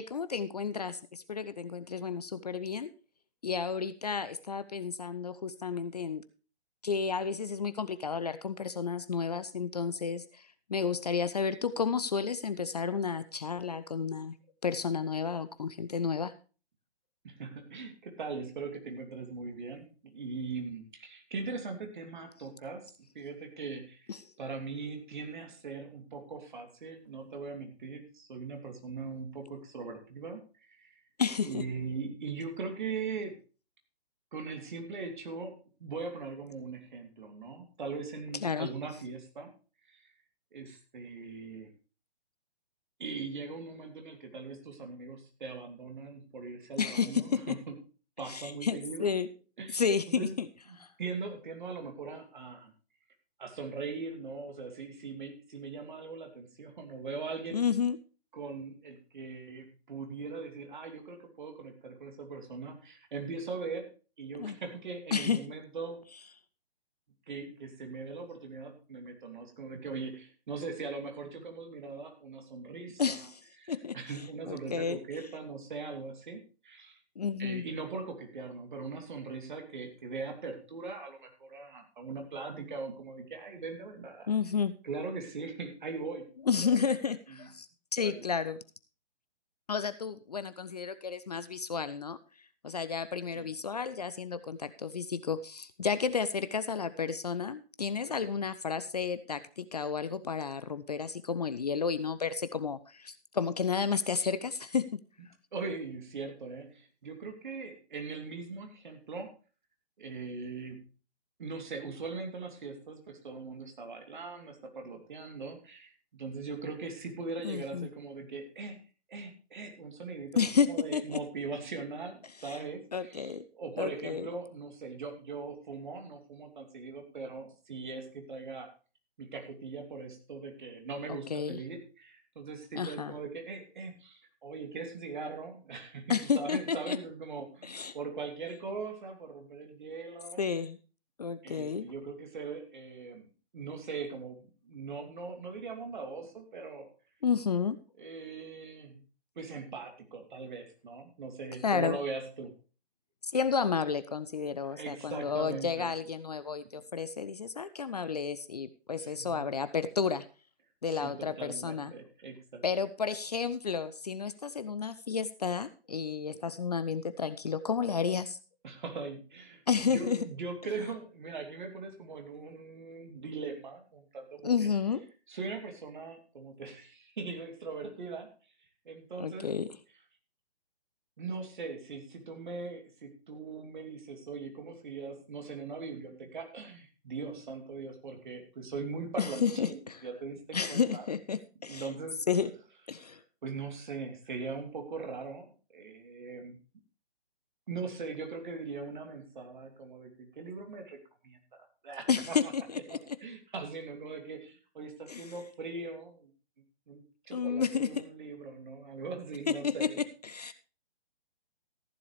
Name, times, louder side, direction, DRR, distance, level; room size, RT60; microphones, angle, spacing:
voice 1, 0.0-2.9 3.4-6.2 6.8-14.3 14.6-16.3 24.1-24.2 31.2-31.6 38.4-38.7 46.8-47.6 48.3-49.3 49.7-50.5 50.8-50.9 57.5-58.0 64.3-64.6 65.1-65.4 73.0-73.4 73.7-74.0 74.5-75.0 77.2-77.6 84.3-84.7 86.5-88.6 89.7-92.2 92.6-105.0 117.4-117.9 120.4-121.2 122.4-122.6 122.9-123.4 123.8-124.3 131.1-131.6 132.8-133.1 136.1-137.0 137.6-137.9 140.4-140.8 141.2-141.9 147.2-147.8 151.6-152.0 153.2-160.2 160.8-161.9 162.6-168.4 169.7-170.2 174.4-175.0 179.2-179.7 189.2-190.0 190.5-191.9 192.3-192.5 192.9-193.2 202.1-203.2 205.1-205.2 207.3-208.0 209.5-209.9 210.2-210.5, left 6 dB, 40° left, 13 dB, 0.6 m, -31 dB
voice 2, 17.2-24.1 24.4-31.0 31.4-33.4 34.3-39.5 39.9-40.1 40.5-41.7 43.0-47.7 48.2-49.1 49.6-50.4 50.7-52.7 53.4-57.6 58.3-63.9 64.2-66.0 67.3-73.3 73.6-77.0 77.4-84.3 84.8-86.3 86.6-86.9 87.3-87.5 88.0-88.2 93.3-93.5 98.2-98.5 105.5-109.3 110.0-110.8 111.4-118.8 119.1-128.7 129.2-140.4 141.4-146.9 148.0-149.0 149.4-152.5 154.7-156.0 159.0-159.5 160.9-162.6 168.6-169.6 169.9-174.5 175.3-178.3 178.8-179.5 181.2-191.0 191.7-192.2 193.0-193.1 193.4-196.6 197.7-201.0 201.2-201.4 201.8-202.4 202.9-206.3 206.9-210.0, right 4 dB, 45° right, 4 dB, 2.9 m, -40 dB
14.5 x 10.5 x 3.2 m, 0.34 s
figure-of-eight pair, 135°, 32 cm